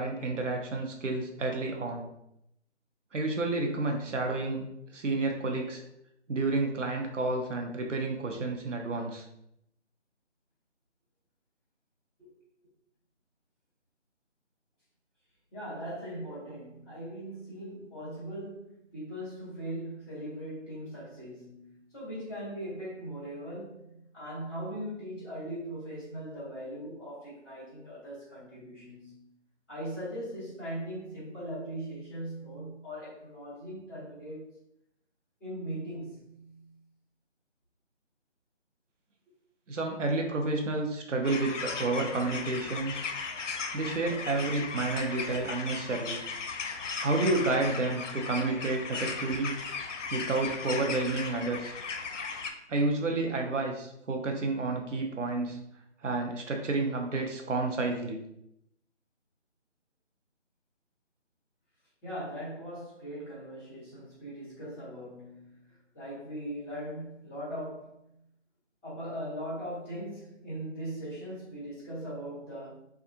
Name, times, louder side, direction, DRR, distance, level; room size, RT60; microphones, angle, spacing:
voice 1, 0.0-2.1 3.1-4.6 4.9-5.8 6.3-9.2 39.7-42.9 43.7-46.2 47.0-49.5 50.1-51.7 52.7-55.6 56.0-58.2, right 2 dB, 80° right, 2 dB, 0.6 m, -30 dB
voice 2, 15.5-29.2 29.7-34.5 35.4-36.7 62.0-68.1 68.8-72.7, equal, 10° left, -9 dB, 1.4 m, -40 dB
sound 1, 41.2-52.5, left 5 dB, 75° left, 0.5 m, -37 dB
2.7 x 2.3 x 2.6 m, 0.79 s
figure-of-eight pair, 175°, 37 cm